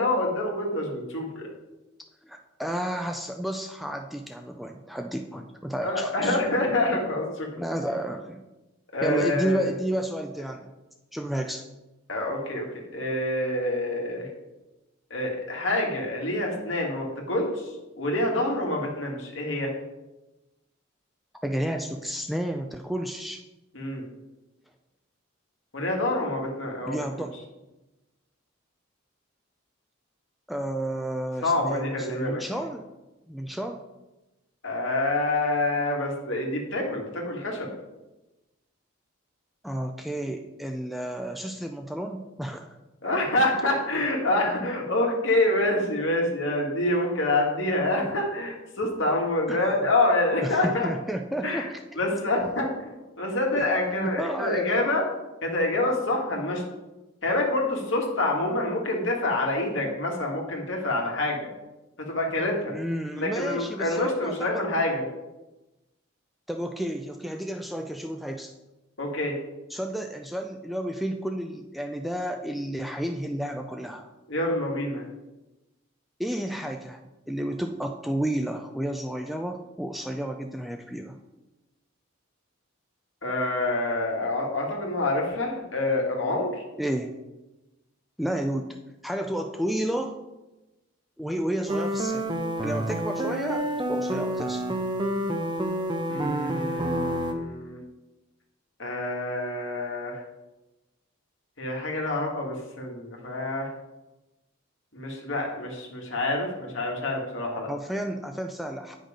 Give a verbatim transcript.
اه قدام كنت مش بتشوف يعني. آه حس... بص هعديك يا عم بوينت، هديك بوينت ما تعرفش. خلاص شكرا. لا لا يلا اديني بقى اديني بقى سؤال تاني عندك، شوف مين هيكسب. آه، اوكي اوكي آه، آه، حاجة ليها اسنان وما بتاكلش وليها ظهر وما بتنامش، ايه هي؟ حاجه ليها اسنان ما تاكلش امم وليها ظهر وما بتنا- أو وليها ضهر. بتنامش. آه صعبة دي، اسنان خلي اسنان بالك. منشار منشار آه بس دي بتاكل بتاكل خشب. اوكي ال- سوست البنطلون. اوكي ماشي ماشي يعني دي ممكن اعديها. السوست عموما يعني اه يعني. بس بس أنا كان احنا اه يعني الاجابه كانت الاجابه الصح كان مشط. خلي بالك برضه السوست عموما ممكن تقفل على ايدك مثلا، ممكن تقفل على حاجه فتبقى كلتها، مم، لكن ماشي بس المشط برضه مش هياكل يعتبر. حاجه. طب اوكي اوكي هديك اخر سؤال كده شوف مين هيكسب. اوكي السؤال ده يعني سؤال اللي هو بيفيد كل ال... يعني ده اللي هينهي اللعبه كلها. يلا بينا. ايه الحاجه اللي بتبقى طويله وهي صغيره وقصيره جدا وهي كبيره؟ آه، اعتقد ان انا عارفها، آه، العمر. ايه؟ لا يا دود، حاجه بتبقى طويله وهي وهي صغيره في السن، ولما تكبر شويه تبقى قصيره وتصغر. مم. آه، هي حاجة لها علاقة بالسن، فهي مش لا مش مش عارف مش عارف مش عارف بصراحة لا. حرفيا حرفيا سهله.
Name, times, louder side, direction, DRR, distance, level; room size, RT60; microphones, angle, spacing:
voice 1, 0.0-1.5 5.8-7.5 8.9-9.7 12.1-12.7 12.9-14.3 15.1-19.7 23.7-24.0 25.7-27.2 31.4-32.4 34.6-37.7 43.0-50.9 51.4-51.7 52.0-55.1 55.4-56.6 57.2-61.5 62.0-62.7 63.2-65.0 69.0-69.4 74.3-75.0 83.2-86.6 96.1-97.8 98.8-100.2 101.6-103.7 104.9-107.7, left 2 dB, 60° left, -1 dB, 2.3 m, -27 dB
voice 2, 2.3-6.4 7.6-8.4 9.0-10.7 11.1-11.6 21.4-23.4 26.9-27.3 30.5-32.9 33.3-33.8 39.6-42.7 49.5-49.6 50.4-51.8 53.5-53.7 54.0-54.9 62.7-64.7 66.5-68.5 69.7-74.1 76.2-77.0 77.3-81.2 86.8-87.1 88.2-88.8 89.0-90.2 91.2-92.4 92.6-94.7 107.6-108.9, right 1 dB, ahead, 4 dB, 0.4 m, -31 dB
sound 1, 91.7-97.3, right 1 dB, 20° right, 0.9 m, -28 dB
9.7 x 6.4 x 5.2 m, 1.0 s
head